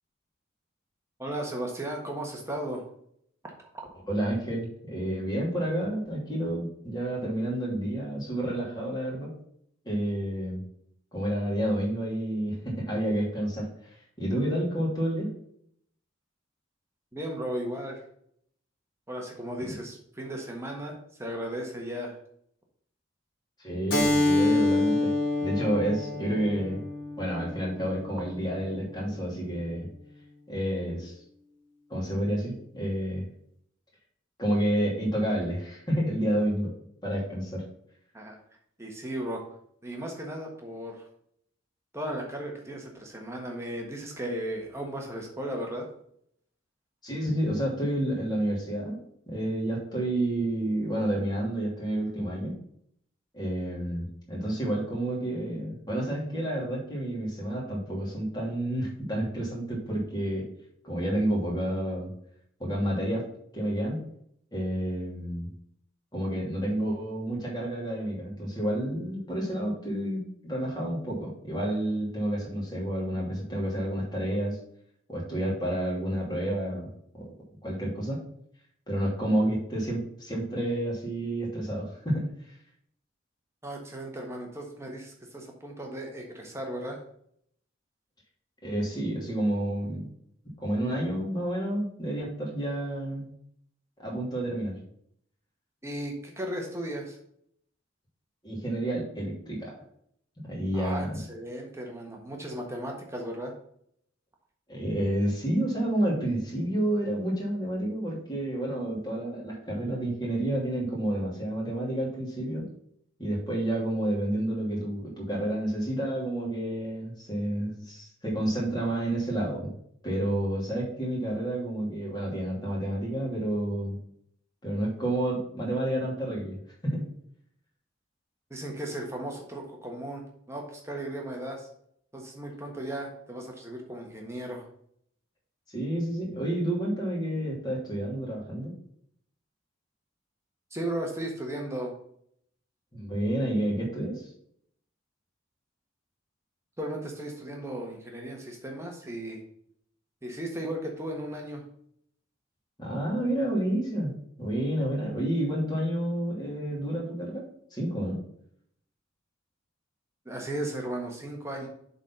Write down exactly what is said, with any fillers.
Hola Sebastián, ¿cómo has estado? Hola Ángel, Eh, bien por acá, tranquilo, ya terminando el día, súper relajado la verdad. Eh, Como era día domingo ahí había que descansar. ¿Y tú qué tal? ¿Cómo estuvo el día? Bien, bro, igual. Ahora sí, como dices, fin de semana, se agradece ya. Sí, sí, obvio, totalmente. De hecho, es, yo creo que, bueno, al fin y al cabo es como el día del descanso, así que es, ¿cómo se podría decir? Eh, como que intocable el día domingo para descansar. Ajá. Y sí, bro. Y más que nada por toda la carga que tienes entre semana. Me dices que aún vas a la escuela, ¿verdad? Sí, sí, sí, o sea, estoy en la en la universidad, eh, ya estoy, bueno, terminando, ya estoy en el último año. Em, entonces igual como que, bueno, ¿sabes qué? La verdad es que mi- mis semanas tampoco son tan, tan estresantes porque como ya tengo poca, pocas materias que me quedan, em, como que no tengo mucha carga académica. Entonces igual por ese lado estoy relajado un poco. Igual tengo que hacer, no sé, pues algunas veces tengo que hacer algunas tareas o estudiar para alguna prueba o cualquier cosa, pero no es como que esté siempre, siempre así estresado. Ah, excelente, hermano. Entonces me dices que estás a punto de egresar, ¿verdad? Eh, sí, así como, como en un año más o menos debería estar ya a punto de terminar. ¿Y qué carrera estudias? Ingeniería eléctrica. Ahí Ah, ya. excelente, hermano. Muchas matemáticas, ¿verdad? Eh, sí, o sea, como al principio era mucha matemática porque, bueno, todas la- las carreras de ingeniería tienen como demasiada matemática al principio y después ya como dependiendo de lo que tu, tu carrera necesita, como que se, se concentra más en ese lado. Pero, ¿sabes qué? Mi carrera como que, bueno, tiene harta matemática, pero pero no es como matemática tan terrible. Dicen que es el famoso truco común. No, pues qué alegría me das. Entonces muy pronto ya te vas a recibir como ingeniero. Sí, sí, sí. Oye, y tú cuéntame qué estás estudiando, trabajando. Sí, bro, estoy estudiando. Buena, ¿y qué, qué estudias? Actualmente estoy estudiando ingeniería en sistemas y, y sí, está igual que tú en un año. Ah, mira, buenísima. Buena, buena. Oye, ¿y cuántos años eh, dura tu carrera? Cinco, ¿no? Así es, hermano, cinco años.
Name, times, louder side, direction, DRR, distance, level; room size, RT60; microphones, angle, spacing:
voice 1, 1.2-2.8 3.4-3.8 17.1-18.0 19.1-22.2 38.1-38.4 38.8-39.4 39.8-41.1 41.9-45.8 83.6-87.0 95.8-97.2 100.7-103.5 128.5-131.7 132.1-134.7 140.7-141.9 146.8-149.4 150.2-151.6 160.2-161.7, right 1 dB, 15° right, 1 dB, 1.4 m, -36 dB
voice 2, 4.1-9.3 9.8-10.6 11.1-13.7 14.2-15.3 19.6-19.7 23.6-25.1 25.4-26.8 27.2-29.9 30.5-31.1 31.9-33.2 34.4-36.7 37.0-37.6 47.0-49.0 49.3-52.5 53.3-60.5 60.8-62.1 62.6-63.2 63.5-64.1 64.5-65.5 66.1-74.6 75.1-76.9 77.2-77.3 77.6-78.2 78.9-82.3 88.6-90.1 90.6-93.3 94.0-94.8 98.4-99.7 100.4-101.2 104.7-112.7 113.2-119.7 120.0-124.0 124.6-126.6 126.8-127.0 135.7-138.7 142.9-144.3 152.8-154.1 154.4-157.5 157.7-158.2, right 1 dB, 20° left, -4 dB, 2.7 m, -30 dB
Keyboard (musical), 23.9-29.0, left 2 dB, 65° left, 2.5 m, -27 dB
7.1 x 4.2 x 5.8 m, 0.68 s
head